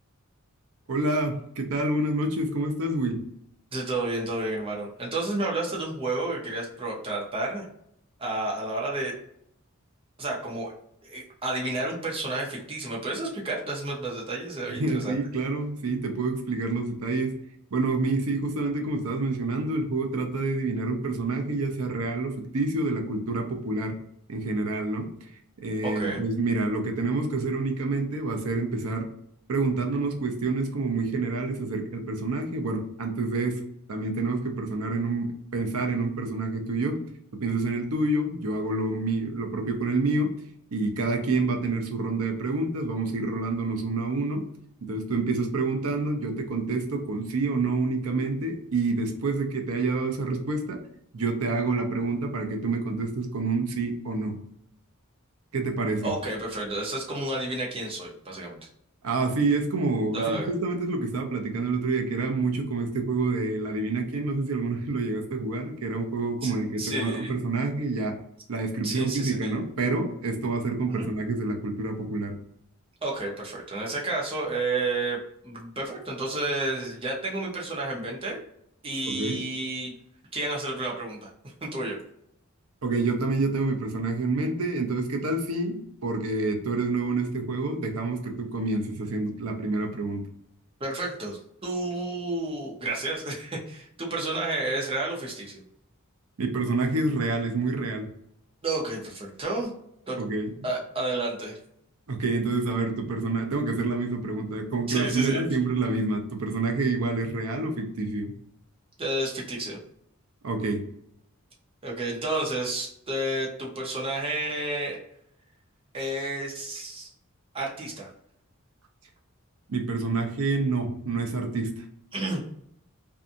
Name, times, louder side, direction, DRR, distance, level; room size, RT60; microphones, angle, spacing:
voice 1, 0.9-3.2 14.8-17.3 17.7-24.0 24.3-25.1 25.6-29.1 29.5-33.6 33.9-37.0 37.4-40.3 40.7-44.4 44.8-50.8 51.1-54.4 55.5-56.1 59.0-68.1 68.5-72.3 79.1-79.4 82.8-90.2 96.4-98.1 100.2-100.5 102.1-108.3 110.4-110.8 119.7-121.7, right 3 dB, 75° right, 4 dB, 0.6 m, -28 dB
voice 2, 3.7-7.6 8.2-9.1 10.2-10.7 11.0-15.2 25.8-26.2 56.0-58.6 60.1-60.5 66.4-67.4 68.8-69.6 70.9-71.1 73.0-78.4 78.8-79.9 80.3-81.3 81.6-82.0 90.8-95.6 98.6-99.7 100.1-100.2 100.6-101.6 104.9-105.6 109.0-109.8 111.8-115.0 115.9-117.1 117.5-118.1 122.1-122.4, right 2 dB, 25° right, -3 dB, 0.7 m, -31 dB
2.7 x 2.4 x 2.5 m, 0.73 s
head